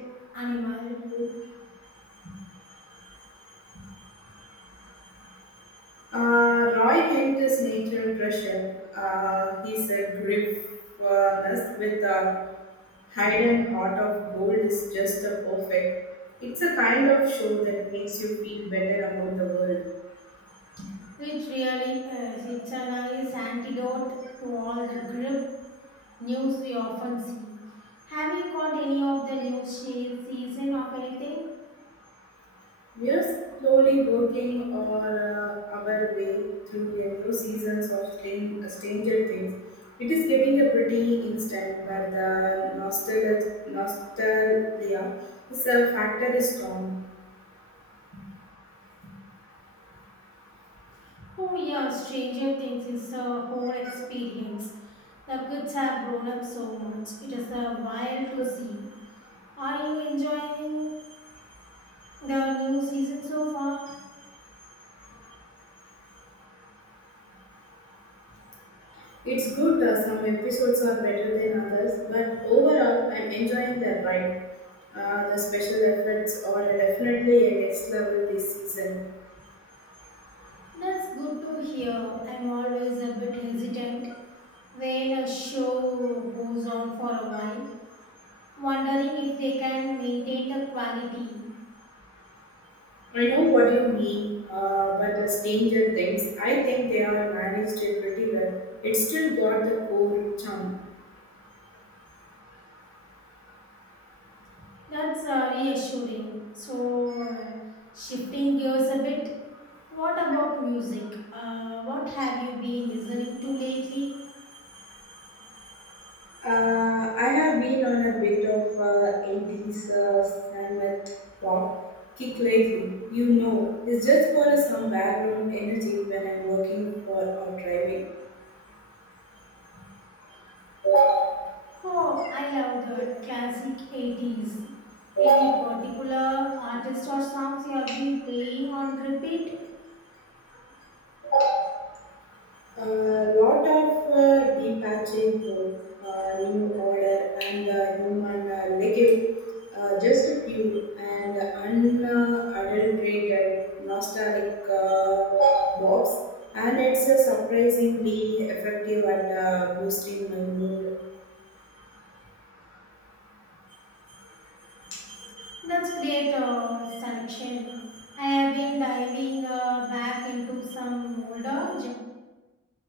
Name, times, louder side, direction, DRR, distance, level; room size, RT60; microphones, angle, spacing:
voice 1, 0.3-1.0 3.7-3.8 20.8-20.9 21.2-24.0 24.4-25.4 26.2-27.5 28.1-31.4 48.1-48.3 51.4-54.6 55.3-58.8 59.6-60.9 62.2-63.8 80.7-84.0 84.7-87.6 88.6-91.5 104.9-107.5 107.9-109.2 109.9-111.0 111.3-114.1 114.5-114.6 115.1-115.7 131.8-134.5 135.2-139.4 165.1-171.9, equal, 40° left, -6 dB, 1.5 m, -29 dB
voice 2, 6.1-8.6 8.9-10.4 11.0-12.3 13.1-15.8 16.4-19.8 33.0-33.2 33.6-36.4 36.7-38.5 38.8-39.4 40.0-43.4 43.7-43.9 44.2-45.1 45.6-46.9 53.8-53.9 58.4-58.5 69.2-74.3 74.9-78.4 78.7-79.0 82.6-82.7 93.1-98.5 98.8-100.7 107.1-107.4 116.4-120.9 121.4-121.6 122.2-128.0 130.8-131.3 135.2-135.6 141.3-141.6 142.8-145.7 146.0-149.2 149.7-150.7 151.0-153.5 153.8-156.0 156.5-160.9, right 1 dB, 75° left, -5 dB, 1.0 m, -24 dB
5.7 x 2.3 x 3.0 m, 1.2 s
head